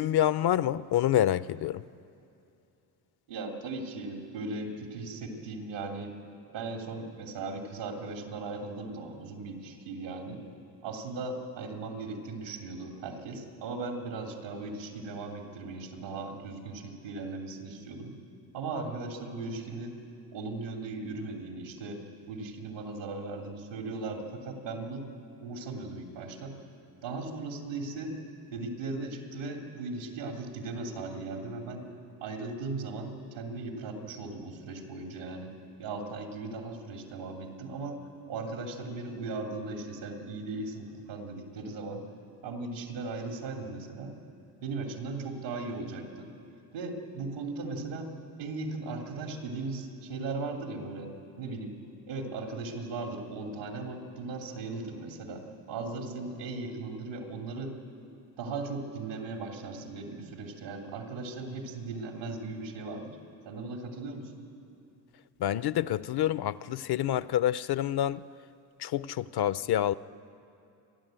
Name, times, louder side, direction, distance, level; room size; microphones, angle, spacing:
voice 1, 0.0-1.8 65.4-68.3 68.8-69.9, left 11 dB, 50° left, 0.6 m, -27 dB
voice 2, 3.3-6.1 6.5-10.4 10.8-18.2 18.5-20.0 20.3-22.0 22.3-25.1 25.4-26.6 27.0-28.2 28.5-31.9 32.2-35.5 35.8-38.0 38.3-42.1 42.4-44.1 44.6-46.3 46.7-48.1 48.4-51.1 51.4-51.7 52.1-57.8 58.4-63.2 63.4-64.4, right 3 dB, 90° right, 3.0 m, -38 dB
27.5 x 11.0 x 9.0 m
supercardioid pair, 65°, 49 cm